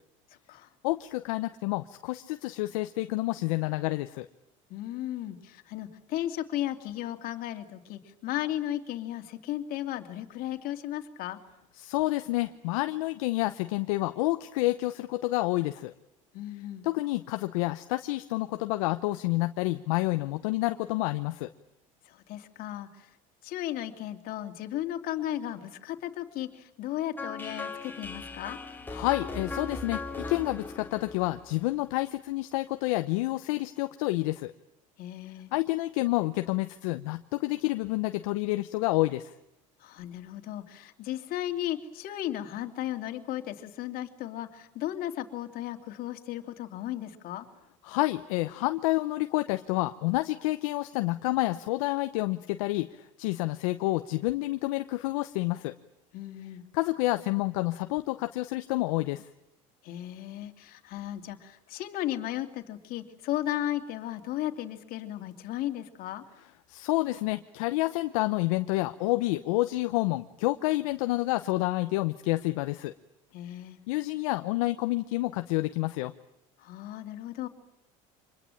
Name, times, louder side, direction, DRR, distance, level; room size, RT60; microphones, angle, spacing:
voice 1, 0.8-4.3 11.8-15.9 16.8-21.5 28.9-34.5 35.5-39.3 47.8-55.7 56.7-59.3 66.7-72.9 73.9-76.1, left 19 dB, 80° left, 9 dB, 0.9 m, -29 dB
voice 2, 4.7-11.4 16.3-16.8 22.0-23.1 23.4-28.6 35.0-35.5 39.8-47.5 56.1-56.6 59.8-66.2 73.3-73.8 76.6-77.5, left 13 dB, 60° left, 6 dB, 2.8 m, -35 dB
sound 1, 27.2-32.2, left 3 dB, 10° left, 3.3 m, -39 dB
26.0 x 21.5 x 9.0 m, 0.88 s
supercardioid pair, 90°, 17 cm